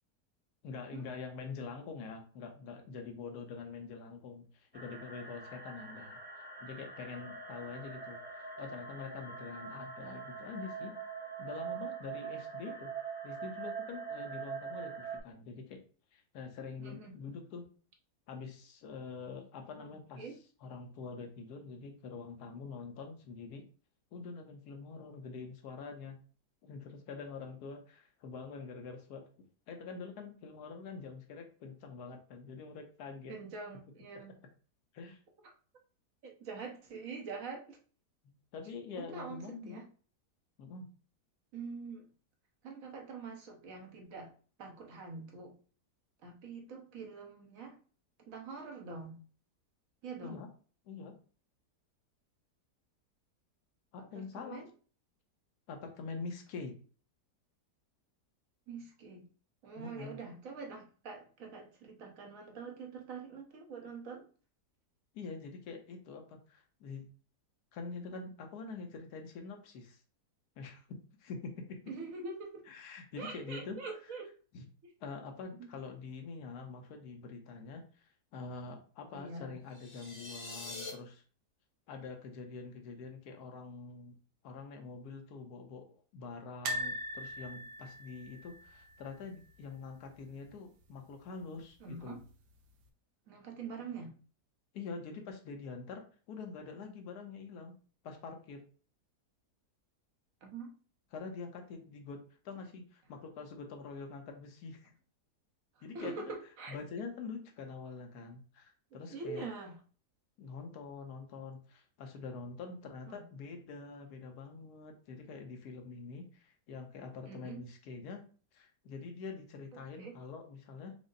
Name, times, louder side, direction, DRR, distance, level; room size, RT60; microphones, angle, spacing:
voice 1, 0.6-6.2 6.6-10.9 11.4-12.9 13.2-15.8 16.1-17.7 18.3-20.2 20.6-23.6 24.1-26.2 26.6-29.3 29.7-33.3 34.9-35.2 38.2-39.8 40.6-40.9 50.2-50.5 50.8-51.1 53.9-54.6 55.7-56.7 59.7-60.2 65.1-67.1 67.7-70.0 70.6-70.8 71.2-71.8 72.7-73.8 74.5-74.6 75.0-78.0 78.3-81.2 81.9-84.1 84.4-85.9 86.1-92.2 94.7-97.7 98.0-98.6 101.1-104.9 105.8-106.3 106.7-109.5 110.4-118.2 118.5-120.9, left 4 dB, 70° left, 3 dB, 1.4 m, -45 dB
sound 1, 4.7-15.2, right 6 dB, 15° right, 0.3 m, -43 dB
voice 2, 16.8-17.1 19.8-20.4 33.3-34.4 36.2-37.8 39.0-39.9 41.5-42.1 42.6-44.3 44.6-45.5 46.2-47.8 48.3-49.2 50.0-50.4 54.0-54.7 58.7-59.3 59.6-64.3 71.9-72.7 73.2-74.3 74.8-74.9 75.6-75.7 79.1-79.6 91.8-92.2 93.3-94.1 100.4-100.7 105.7-106.8 109.1-109.8 113.1-113.2 117.2-117.6 119.7-120.2, right 4 dB, 60° right, 2 dB, 1.2 m, -45 dB
sound 2, 79.7-80.9, left 3 dB, 50° left, 1.3 m, -44 dB
sound 3, 86.7-89.7 90.0-90.2 90.4-90.5 91.8-92.3 92.8-92.9, right 1 dB, 80° right, 1.3 m, -40 dB
5.3 x 2.0 x 3.8 m, 0.40 s
omnidirectional pair, 1.8 m